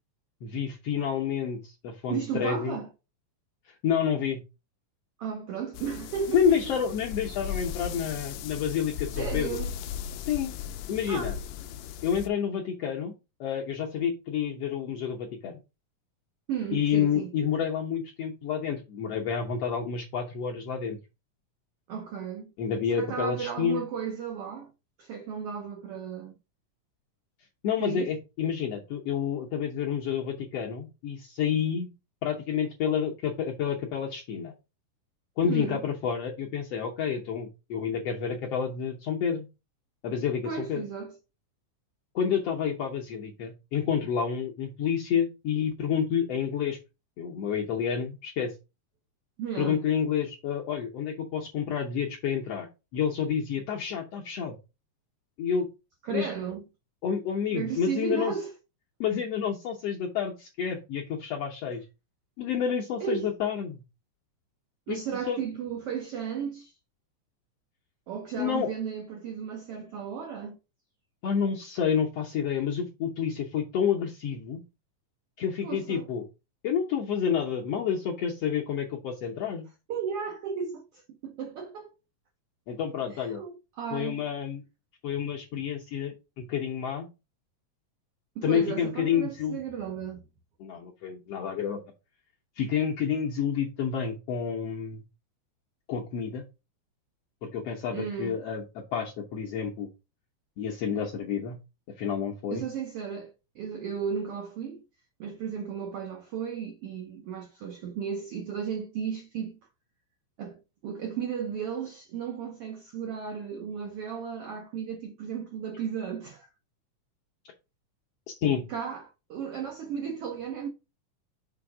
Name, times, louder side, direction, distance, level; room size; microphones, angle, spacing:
voice 1, 0.4-2.8 3.8-4.4 6.3-9.6 10.2-10.5 10.9-11.3 12.0-13.1 13.4-15.6 16.7-21.0 22.6-23.8 27.6-31.9 32.2-34.5 35.4-39.5 40.0-40.8 42.1-46.8 47.2-48.5 49.6-52.7 52.9-54.5 55.4-55.7 56.1-56.3 57.0-58.3 59.0-61.8 62.4-63.8 64.9-65.0 65.3-65.4 68.4-68.7 71.2-74.6 75.4-76.3 76.6-79.7 82.7-83.4 83.9-84.6 85.0-87.1 88.4-89.6 90.6-91.8 92.6-95.0 95.9-96.4 97.4-98.6 98.9-99.9 100.6-101.6 102.0-102.6 118.3-118.6, left 7 dB, 75° left, 1.4 m, -29 dB
voice 2, 2.1-2.9 5.2-6.6 9.2-9.7 11.1-11.4 16.5-17.3 21.9-22.5 22.9-24.7 25.0-26.4 27.8-28.1 35.5-35.8 40.4-41.1 49.4-49.8 56.0-56.6 57.5-58.5 63.0-63.3 64.9-66.7 68.1-70.6 75.6-76.1 79.9-81.9 83.1-84.2 88.3-90.2 97.9-98.4 102.5-104.8 105.2-109.6 110.4-116.5 118.7-120.7, right 7 dB, 90° right, 1.3 m, -34 dB
sound 1, 5.7-12.3, left 9 dB, 90° left, 1.6 m, -37 dB
6.1 x 3.4 x 4.8 m
omnidirectional pair, 3.8 m